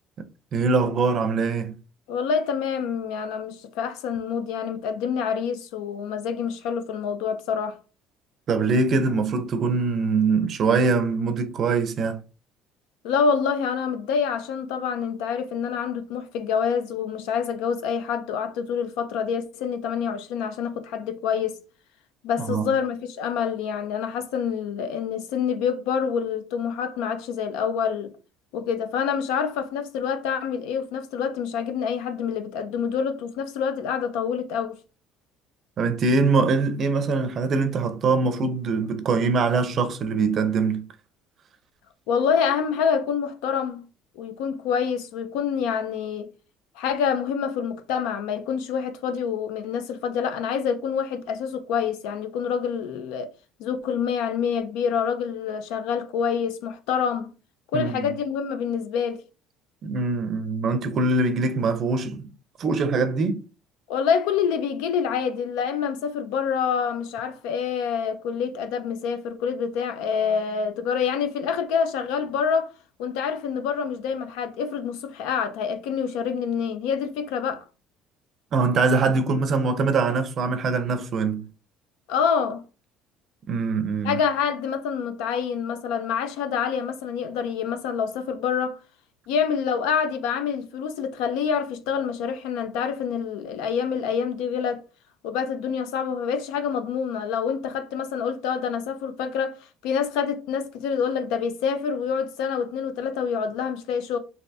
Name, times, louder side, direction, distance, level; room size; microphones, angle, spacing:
voice 1, 0.5-1.7 8.5-12.2 22.4-22.7 35.8-40.9 57.7-58.1 59.8-62.3 62.6-63.4 78.5-81.5 83.5-84.2, right 4 dB, 40° right, 0.5 m, -23 dB
voice 2, 2.1-7.8 13.0-21.6 22.2-28.1 28.5-34.8 42.1-43.9 44.2-46.3 46.8-53.3 53.6-57.3 57.7-59.2 63.9-72.7 73.0-77.6 82.1-82.6 84.0-88.8 89.3-94.8 95.2-104.2, left 7 dB, 85° left, 0.5 m, -27 dB
3.3 x 2.6 x 2.7 m
cardioid pair, 145°, 0 cm